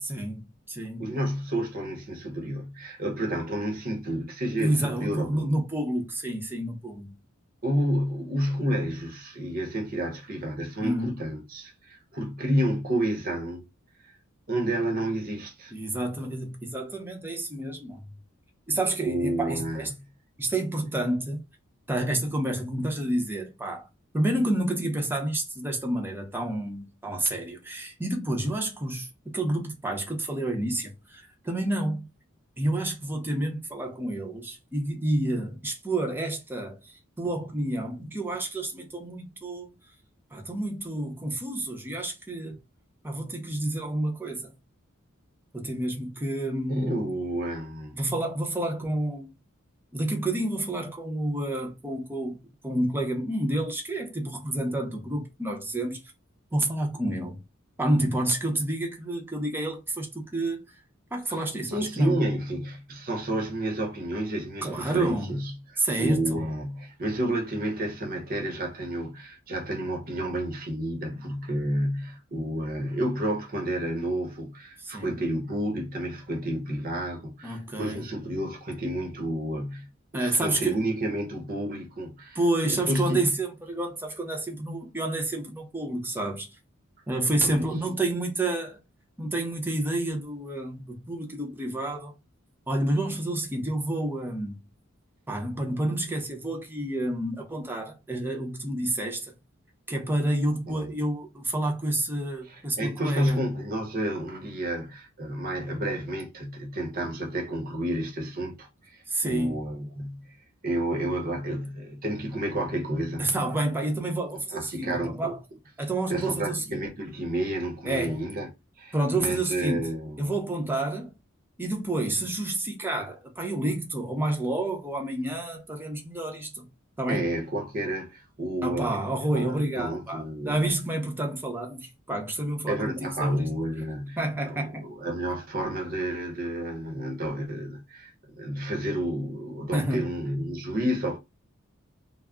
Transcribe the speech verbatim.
sim, sim. Nós pessoas estão no ensino superior, uh, perdão, estão no ensino público, seja Exato, superior ou no, não. no público, sim, sim, no público. O- os colégios e as entidades privadas são Uhum. importantes porque criam coesão onde ela não existe. Exatamente, exatamente, é isso mesmo. E sabes que epá, O, isto, isto- isto é importante, tá, esta conversa, como estás a dizer, pá. Primeiro, nunca, nunca tinha pensado nisto desta maneira, tão, tão a sério. E depois, eu acho que os, aquele grupo de pais que eu te falei ao início, também não. E eu acho que vou ter mesmo que falar com eles e, e, eh, expor esta tua opinião, porque eu acho que eles também estão muito, pá, estão muito confusos e acho que pá, vou ter que lhes dizer alguma coisa. Vou ter mesmo que. hum, eu, hum, Vou falar, vou falar com. Daqui a bocadinho vou falar com, o, eh, com, com, com um colega, um deles, que é tipo o representante do grupo que nós dizemos. Vou falar com ele. Pá, não te importes que eu te diga que, que eu diga a ele que foste tu que, pá, que falaste isso? sim, Acho que sim, não. enfim, são só as minhas opiniões, as minhas Claro, preferências. O, certo. uh, mas eu relativamente a essa matéria já tenho, já tenho uma opinião bem definida, porque o, uh, eu próprio, quando era novo, Sim. frequentei o público, também frequentei o privado, Ok. depois no superior frequentei muito, uh, Eh, sabes frequentei que. unicamente o público, Pois, uh, sabes que depois eu andei tive, sempre, eu- sabes que eu andei sempre no, eu andei sempre no público, sabes? Eh, foi sempre, não pois, tenho muita, não tenho muita ideia do, eh, do público e do privado. Olha, mas vamos fazer o seguinte, eu vou, eh, pá, para, para não me esquecer, vou aqui eh, apontar eh, eh, o que tu me disseste, que é para eu, está depois, bem. eu falar com esse, com esse É, meu depois nós, colega. con- nós eh, um dia, eh, mais brevemente, t- tentamos até concluir este assunto. O, Sim. eh, eu, eu agora eu tenho que ir comer qualquer coisa. Está bem, pá, eu também vou, vou fazer o Está a seguinte, ficar então, um vá- pouco. então vamos, Já vou são fazer o seguinte. praticamente oito e meia, não comi É, ainda, pronto, eu vou fazer o mas seguinte: eh, eu vou apontar e depois, se justificar, pá, eu ligo-te, ou mais logo, ou amanhã, para vermos melhor isto. Está bem? é qualquer. Ah, O, pá, oh, Rui, eh, obrigado, pronto, pá. Já viste como é importante falarmos? Pá, gostei mesmo de é falar verdade, contigo ah, pá, sobre isto. o, eh, o- a melhor forma de, de, de, de fazer o, de obter um, um juízo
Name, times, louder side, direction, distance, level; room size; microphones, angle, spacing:
voice 1, 0.0-1.1 4.6-7.2 10.8-11.2 15.7-18.0 18.7-19.9 20.4-21.4 21.9-23.9 24.1-32.1 32.6-39.7 40.3-42.6 43.0-44.5 45.5-47.0 47.9-49.3 49.9-56.0 56.5-57.4 57.8-60.8 61.1-62.2 64.6-65.4 65.8-66.5 74.8-75.2 77.4-78.0 80.1-80.8 82.3-86.5 87.1-88.8 89.2-92.1 92.7-94.6 95.3-99.3 99.9-103.4 109.1-109.6 113.2-115.4 115.8-116.6 117.8-118.2 118.9-119.8 120.2-121.2 121.6-126.7 127.0-127.3 128.6-133.5 134.2-134.9 139.7-140.1, right 1 dB, 10° right, 0.6 m, -29 dB
voice 2, 1.0-5.6 7.6-13.6 14.5-15.7 19.0-19.8 46.7-48.0 61.7-79.9 80.1-82.4 82.6-83.2 87.4-87.7 100.7-100.9 102.5-110.3 110.6-113.3 114.5-115.3 116.1-118.5 118.8-120.1 127.1-129.0 129.3-130.8 132.7-134.2 134.4-134.5 134.8-141.2, right 1 dB, 45° right, 0.8 m, -30 dB
2.3 x 2.0 x 3.5 m
head